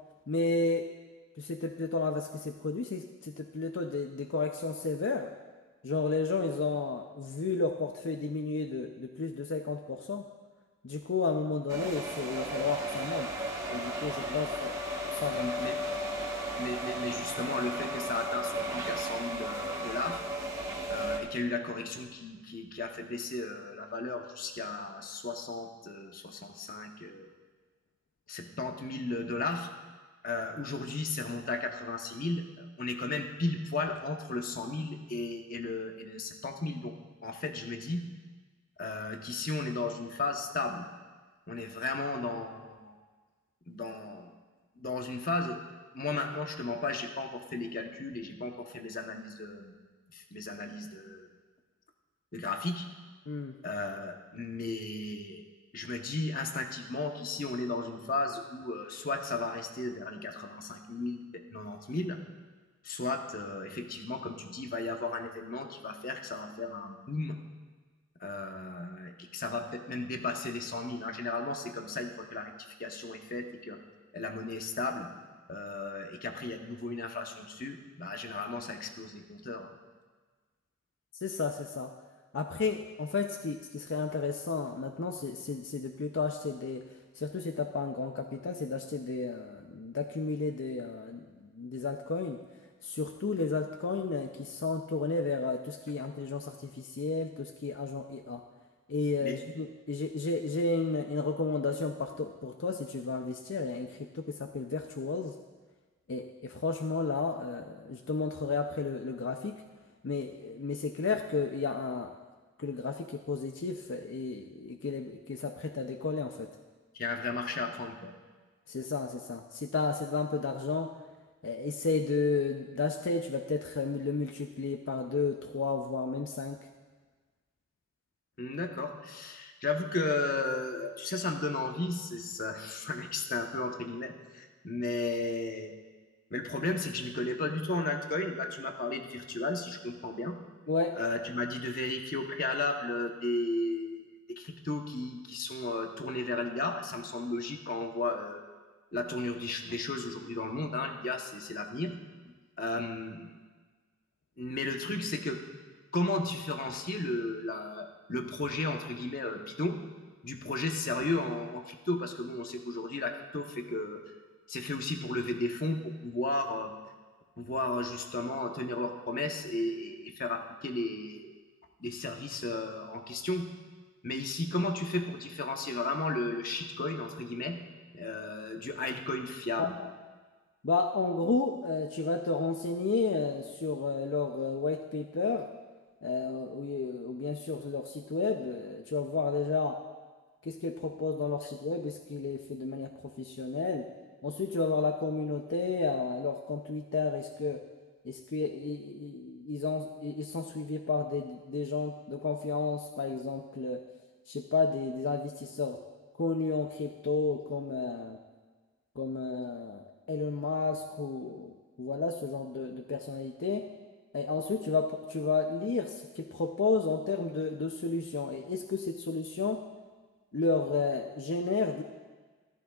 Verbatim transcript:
mais c'était plutôt l'inverse qui s'est produit, c'était plutôt des, des corrections sévères. Genre les gens, ils ont vu leur portefeuille diminuer de, de plus de cinquante pour cent. Du coup, à un moment donné, il faut, il va falloir que ça monte. Et du coup, je pense que ça va monter. Mais, mais, mais justement, le fait que ça atteint soixante-quinze cent mille dollars euh, et qu'il y a eu la correction qui, qui, qui a fait baisser euh, la valeur jusqu'à soixante, soixante-cinq, soixante-dix mille dollars, euh, aujourd'hui c'est remonté à quatre-vingt-six mille, on est quand même pile poil entre le cent mille et, et, le, et le soixante-dix mille. Donc en fait, je me dis euh, qu'ici on est dans une phase stable. On est vraiment dans, dans, dans une phase. Moi maintenant, je te mens pas, j'ai pas encore fait les calculs et j'ai pas encore fait mes analyses de, mes analyses de, de graphiques. Mm. Euh, mais je me dis instinctivement qu'ici on est dans une phase où euh, soit ça va rester vers les quatre-vingt-cinq mille, peut-être quatre-vingt-dix mille, soit euh, effectivement, comme tu dis, il va y avoir un événement qui va faire que ça va faire un boom euh, et que ça va peut-être même dépasser les cent mille. Hein. Généralement, c'est comme ça une fois que la rectification est faite et que la monnaie est stable. Euh, et qu'après il y a de nouveau une inflation dessus, bah, généralement ça explose les compteurs. C'est ça, c'est ça. Après, en fait, ce qui, ce qui serait intéressant maintenant, c'est de plutôt acheter des, surtout si tu n'as pas un grand capital, c'est d'acheter des, euh, d'accumuler des, euh, des altcoins, surtout les altcoins qui sont tournés vers euh, tout ce qui est intelligence artificielle, tout ce qui est agent I A. Et euh, j'ai une, une recommandation pour toi si tu veux investir. Il y a une crypto qui s'appelle Virtuals. Et, et franchement, là, euh, je te montrerai après le, le graphique. Mais, mais c'est clair que, y a un, que le graphique est positif et, et qu'il s'apprête à décoller en fait. Il y a un vrai marché à prendre. C'est ça, c'est ça. Si tu as, si tu as un peu d'argent, essaye d'acheter. Tu vas peut-être le multiplier par deux, trois, voire même cinq. D'accord. J'avoue que tu sais, ça me donne envie, ça, ça m'excite un peu entre guillemets, mais, mais le problème c'est que je ne m'y connais pas du tout en altcoin. Là, tu m'as parlé de Virtual, si je comprends bien. Ouais. Euh, tu m'as dit de vérifier au préalable des, des cryptos qui, qui sont euh, tournés vers l'I A. Ça me semble logique quand on voit euh, la tournure des, des choses aujourd'hui dans le monde. Hein. L'I A, c'est l'avenir. Euh, mais le truc, c'est que comment différencier le, la, le projet entre guillemets euh, bidon du projet sérieux en, en crypto, parce que bon, on sait qu'aujourd'hui la crypto fait que c'est fait aussi pour lever des fonds, pour pouvoir, euh, pouvoir justement tenir leurs promesses et, et faire appliquer les, les services euh, en question. Mais ici, comment tu fais pour différencier vraiment le, le shitcoin entre guillemets euh, du altcoin fiable? Bah, en gros, euh, tu vas te renseigner euh, sur euh, leur euh, white paper. Euh, ou, ou bien sûr sur leur site web, euh, tu vas voir déjà qu'est-ce qu'ils proposent dans leur site web, est-ce qu'il est fait de manière professionnelle. Ensuite, tu vas voir la communauté, euh, leur compte Twitter, est-ce que est-ce que ils, ils, ont, ils sont suivis par des, des gens de confiance, par exemple, euh, je sais pas, des, des investisseurs connus en crypto comme euh, comme euh, Elon Musk ou voilà ce genre de, de personnalité. Et ensuite, tu vas, tu vas lire ce qu'ils proposent en termes de, de solutions. Et est-ce que cette solution leur euh, génère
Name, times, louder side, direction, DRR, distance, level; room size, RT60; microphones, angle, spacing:
voice 1, 0.3-0.9 1.4-5.3 5.8-10.2 10.8-13.3 13.7-14.8 15.1-15.4 53.3-53.5 81.2-81.9 82.3-86.8 87.2-91.2 91.6-92.4 92.8-98.4 98.9-105.3 106.1-109.6 110.0-112.2 112.6-116.5 118.7-120.9 121.4-126.6 140.7-141.0 179.6-179.9 180.6-185.5 186.0-189.8 190.4-192.9 193.2-193.9 194.2-197.6 198.0-203.8 204.3-205.8 206.2-208.2 209.0-211.5 211.8-213.7 214.1-219.6 220.3-221.8, left 4 dB, 70° left, 5 dB, 0.5 m, -32 dB
sound 1, 11.7-21.2, right 1 dB, 15° right, 1.2 m, -35 dB
voice 2, 15.4-15.7 16.6-20.2 20.9-27.3 28.3-29.7 30.2-36.9 37.2-38.0 38.8-40.9 41.5-42.9 43.7-44.3 44.7-45.6 45.9-49.7 50.1-51.3 52.3-52.9 53.6-55.4 55.7-62.2 62.8-67.4 68.2-73.8 74.1-75.1 75.5-79.7 99.2-99.4 116.9-118.1 128.4-135.7 136.3-140.4 140.9-148.4 148.9-151.9 152.6-153.3 154.4-155.4 155.9-159.8 160.2-164.0 164.5-166.7 167.4-171.4 171.8-173.5 174.0-177.6 177.9-179.8, left 2 dB, 45° left, 4 dB, 0.9 m, -34 dB
14.0 x 13.5 x 2.4 m, 1.3 s
head